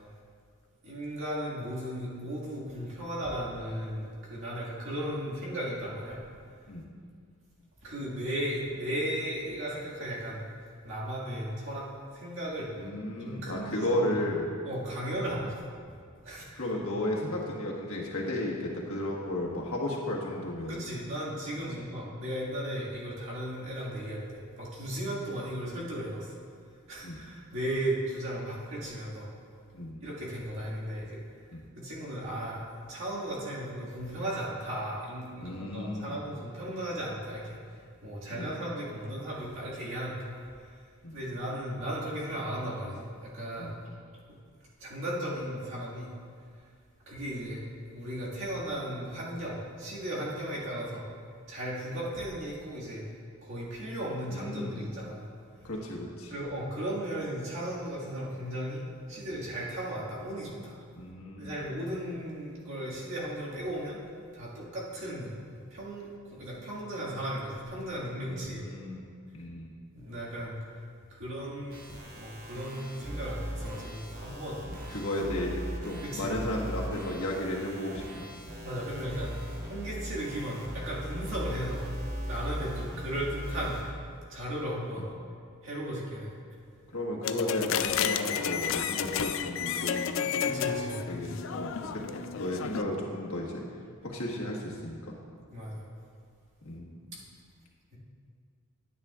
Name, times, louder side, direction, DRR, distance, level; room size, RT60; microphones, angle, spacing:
voice 1, 0.8-6.2 7.8-10.4 10.8-12.7 13.2-14.1 14.6-15.5 16.2-16.6 20.7-26.3 26.9-29.3 30.0-31.2 31.8-40.3 40.6-40.7 41.1-43.7 44.8-46.1 47.1-47.6 47.9-51.0 51.5-53.0 53.4-55.3 56.3-58.8 59.1-60.8 61.4-64.0 64.3-65.4 65.7-68.7 69.9-70.6 71.1-71.8 72.1-75.0 76.0-76.4 78.6-79.4 79.6-81.8 82.3-83.8 84.3-85.1 85.6-86.4 90.4-91.4 95.5-95.9 97.9-98.0, right 1 dB, 65° right, -7 dB, 1.9 m, -36 dB
voice 2, 12.8-14.4 15.3-15.4 16.5-20.8 27.0-27.2 29.7-30.0 31.5-31.6 35.4-36.2 38.3-38.5 41.0-41.2 43.6-43.7 54.3-54.8 55.6-56.3 61.0-61.5 68.3-69.0 69.3-69.7 74.7-78.3 86.9-90.4 91.1-93.6 94.0-95.0 96.6-96.9, left 1 dB, 90° left, -2 dB, 1.4 m, -34 dB
sound 1, 71.7-83.8, equal, 45° right, 1.1 m, -39 dB
sound 2, 87.2-92.8, left 7 dB, 65° left, 0.4 m, -31 dB
10.5 x 9.7 x 2.4 m, 2.1 s
head